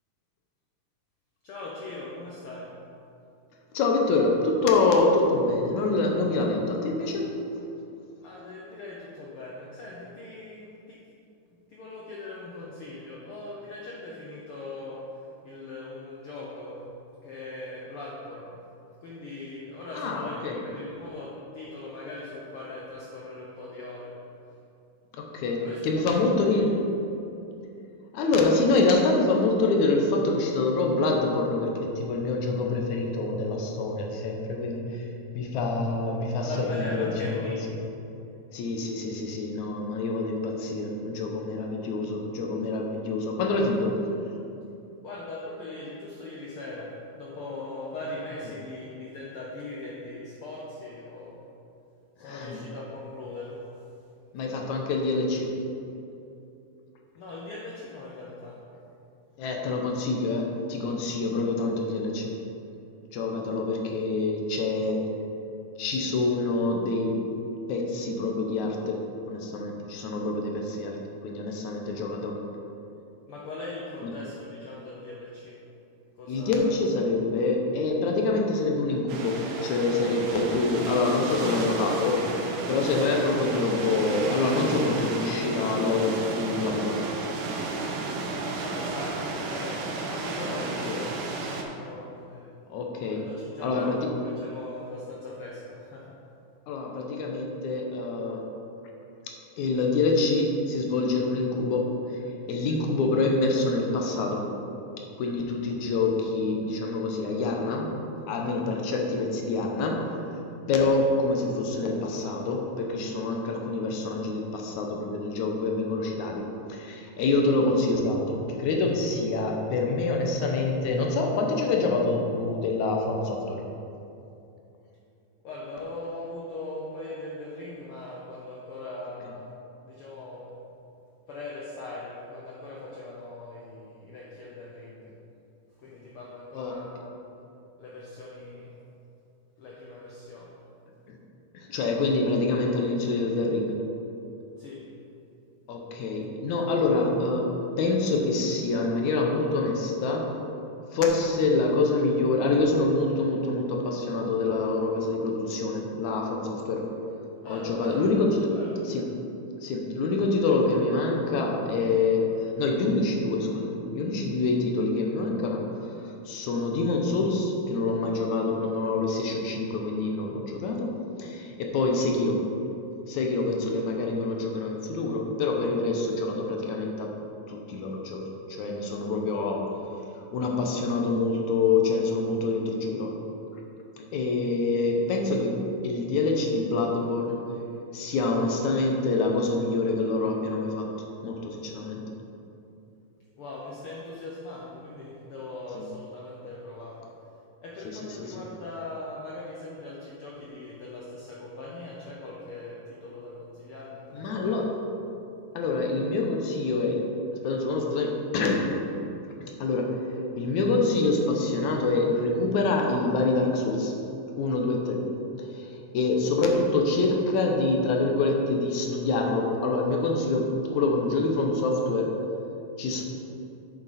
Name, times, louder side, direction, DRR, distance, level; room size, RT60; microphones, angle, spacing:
voice 1, 1.4-2.7 8.2-11.0 11.5-16.9 17.2-18.6 19.0-24.2 25.6-26.1 26.5-26.8 36.4-37.7 45.0-51.4 52.2-53.9 57.1-58.6 73.3-75.6 76.1-76.7 88.6-92.6 93.0-96.2 110.9-111.1 125.4-129.5 129.8-130.7 131.3-135.2 135.8-137.0 137.8-138.7 139.6-140.5 144.6-144.9 157.4-158.9 193.4-197.1 197.6-204.7, left 2 dB, 90° left, -4 dB, 1.2 m, -40 dB
voice 2, 3.7-7.3 20.0-20.6 25.2-26.8 28.1-35.1 35.3-37.6 38.5-43.9 52.3-52.6 54.3-55.5 59.4-62.3 63.1-65.1 65.8-67.2 67.7-72.4 74.0-74.1 76.3-82.3 82.7-87.0 90.5-90.6 90.9-91.1 92.7-93.2 93.6-94.0 96.7-98.4 99.6-104.5 105.2-107.9 108.3-110.4 110.7-116.4 116.7-123.6 136.6-136.7 141.1-141.2 141.5-143.8 145.7-150.3 150.9-156.8 157.5-158.4 158.9-159.1 159.6-170.9 171.2-172.4 173.1-177.1 177.5-178.2 178.5-179.7 180.3-183.2 184.0-187.4 187.9-190.9 191.2-192.0 195.8-195.9 204.1-204.7 205.5-207.0 207.4-208.7 209.4-210.0 210.4-213.9 214.4-215.0 215.4-222.1 222.8-223.0, left 3 dB, 75° left, 1 dB, 2.1 m, -26 dB
sound 1, 79.1-91.6, right 3 dB, 90° right, 2.5 m, -33 dB
8.1 x 7.1 x 4.2 m, 2.7 s
omnidirectional pair, 3.6 m